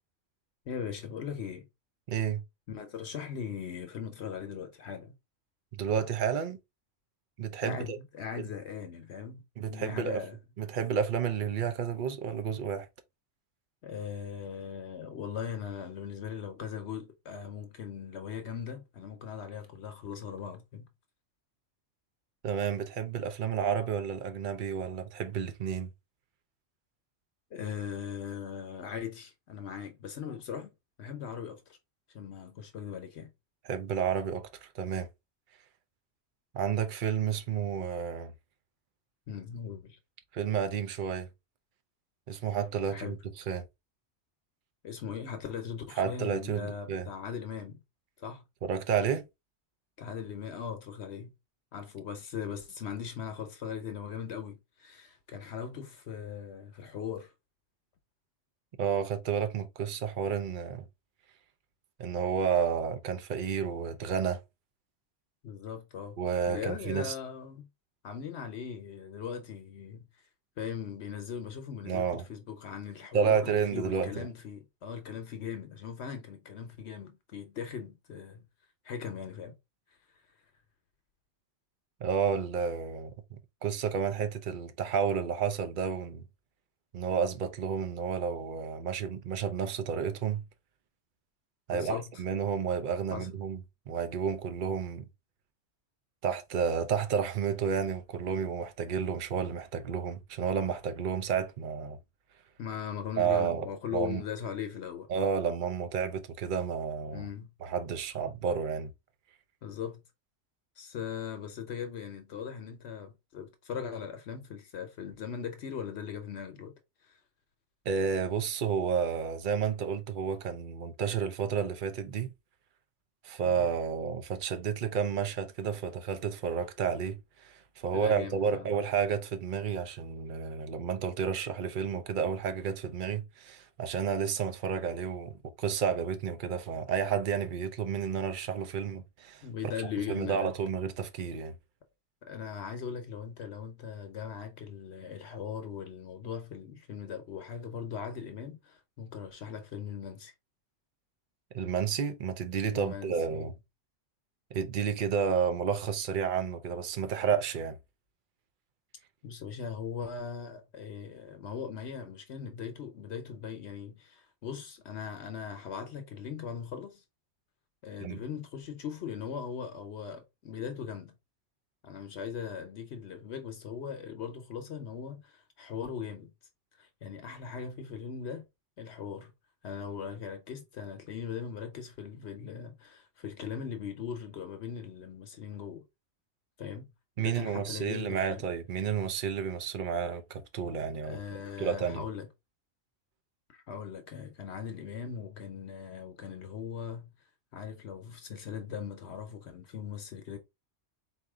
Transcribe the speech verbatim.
ايه يا باشا، بقول لك ايه؟ ايه؟ ما ترشح لي فيلم اتفرج عليه دلوقتي حالا. دلوقتي حالا؟ بتحب قاعد قاعد بت- زهقان يعني، فاهم؟ اديني بتحب الأف... حاجه. بتحب الافلام اللي ليها كذا جزء ولا جزء واحد؟ آه والله انا أنا بالنسبه لي لو كذا جزء، آه ممكن لو هي جامده انا ممكن اقعد عليها كلها اخلصها ورا بعض، فاهم؟ تمام. بتحب الافلام العربي ولا الاجنبي ولا بتحب الاتنين؟ آه عادي، انا معاك، بس انا بصراحه بحب العربي اكتر عشان ما اكونش بكذب عليك يعني. بحب العربي اكتر. تمام. عندك فيلم اسمه آه، امم قول. فيلم قديم شوية، اسمه حتى لا يطير بحب. الدخان. اسمه ايه؟ حتى لا يطير حتى لا الدخان يطير ده الدخان، بتاع عادل امام، صح؟ اتفرجت عليه. بتاع عادل امام، اه اتفرجت عليه. عارفه، بس بس ما عنديش مانع خالص اتفرج عليه تاني، هو جامد قوي. كان حلاوته في في الحوار. اه، خدت بالك من القصة؟ حوار ان ان هو كان فقير واتغنى، بالظبط اه، ده يا وكان في ابني ناس. ده عاملين عليه دلوقتي، فاهم؟ بينزلوا، بشوفهم بينزلوا كتير اه، فيسبوك عن الحوار طلع وعن ترند فيه، دلوقتي. والكلام فيه، اه الكلام فيه جامد عشان هو فعلا كان الكلام فيه جامد بيتاخد آه، حكم يعني، فاهم؟ اه، ال- القصة كمان حتة التحول اللي حصل ده، وان إن هو اثبت لهم ان هو لو ماشي مشى بنفس طريقتهم هيبقى احسن بالظبط. منهم وهيبقى اغنى حصل. منهم وهيجيبهم كلهم تحت تحت رحمته يعني، وكلهم يبقوا محتاجين له، مش هو اللي محتاج لهم، عشان هو لما احتاج لهم ساعة ما ما ما كانوش جابوا، هو آه ما كلهم هم داسوا عليه في الاول. اه لما امه تعبت وكده، ما امم ما حدش عبره يعني. بالظبط. بس بس انت جايب يعني، انت واضح ان انت بتتفرج على الافلام في الس- في الزمن ده كتير، ولا ده اللي جاب في دماغك دلوقتي؟ آه بص، هو زي ما انت قلت هو كان منتشر الفترة اللي فاتت دي، ف... فاتشدت لي كام مشهد كده فدخلت اتفرجت عليه. فهو لا جامد يعتبر فعلا. أول حاجة جت في دماغي، عشان آه، لما أنت قلت لي رشح لي فيلم وكده، أول حاجة جت في دماغي عشان أنا لسه متفرج عليه و- والقصة عجبتني وكده، فأي حد يعني بيطلب مني إن أنا أرشح له فيلم برشح له بيتقل بيجي في الفيلم ده على طول من دماغك. غير تفكير يعني. انا عايز اقول لك، لو انت لو انت جا معاك ال- الحوار والموضوع في الفيلم ده وحاجه برضو عادل امام، ممكن ارشح لك فيلم المنسي. المنسي؟ ما تديلي طب المنسي. آه، اديلي كده ملخص سريع عنه كده، بس ما تحرقش يعني. بص يا باشا، هو إيه، ما هو ما هي المشكله ان بدايته بدايته تبين يعني. بص، انا انا هبعت لك اللينك بعد ما اخلص. آه، ده فيلم تخش تشوفه، لان هو هو هو بدايته جامده. انا مش عايز اديك الفيدباك، بس هو برضو خلاصه ان هو حواره جامد. يعني احلى حاجه فيه في الفيلم ده الحوار. انا لو ركزت انا هتلاقيني دايما بركز في ال في ال في الكلام اللي بيدور جو- ما بين الممثلين جوه، فاهم؟ ده مين كان حتى لا الممثلين يطير اللي معايا؟ الدخان. طيب مين الممثلين اللي بيمثلوا معايا كبطولة يعني أو كبطولة أه هقول تانية؟ لك هقول لك آه، كان عادل امام، وكان آه، وكان اللي هو، عارف لو في سلسله دم تعرفه، كان في ممثل كده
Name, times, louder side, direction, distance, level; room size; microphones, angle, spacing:
voice 1, 0.7-1.7 2.7-5.1 7.6-10.4 13.8-20.9 27.5-30.7 31.0-31.8 32.1-33.3 39.3-40.0 42.9-43.2 44.8-47.8 48.2-48.4 50.0-51.3 51.7-57.3 65.4-66.2 66.5-67.7 68.0-70.1 70.6-78.5 78.8-79.6 91.7-92.1 93.1-93.3 102.6-105.1 107.1-107.5 109.6-110.0 110.8-116.7 117.1-117.2 123.4-123.7 127.9-128.7 139.4-140.5 142.2-150.3 152.7-153.5 159.2-167.0 167.8-171.2 171.8-176.3 176.8-178.5 178.8-179.3 179.6-185.8 186.6-188.4 191.0-192.3 193.5-197.1 197.5-200.4, left 7 dB, 70° left, 1.0 m, -39 dB
voice 2, 2.1-2.4 5.7-6.6 7.4-8.0 8.4-8.5 9.6-10.3 10.6-12.9 22.4-25.9 33.6-35.1 36.5-38.3 40.3-41.3 42.3-43.2 43.5-43.6 46.0-47.1 48.6-49.2 58.8-60.9 62.0-64.4 66.2-67.1 71.8-72.2 73.1-74.3 82.0-86.2 86.9-90.4 91.7-95.1 96.2-102.0 103.2-103.6 103.9-104.2 105.1-107.3 107.6-108.9 117.9-122.3 123.2-139.4 140.1-141.5 151.5-153.5 154.5-157.8 168.0-168.2 187.2-191.2 191.6-192.1, right 7 dB, 50° right, 0.7 m, -31 dB
4.3 x 2.6 x 3.4 m
omnidirectional pair, 1.2 m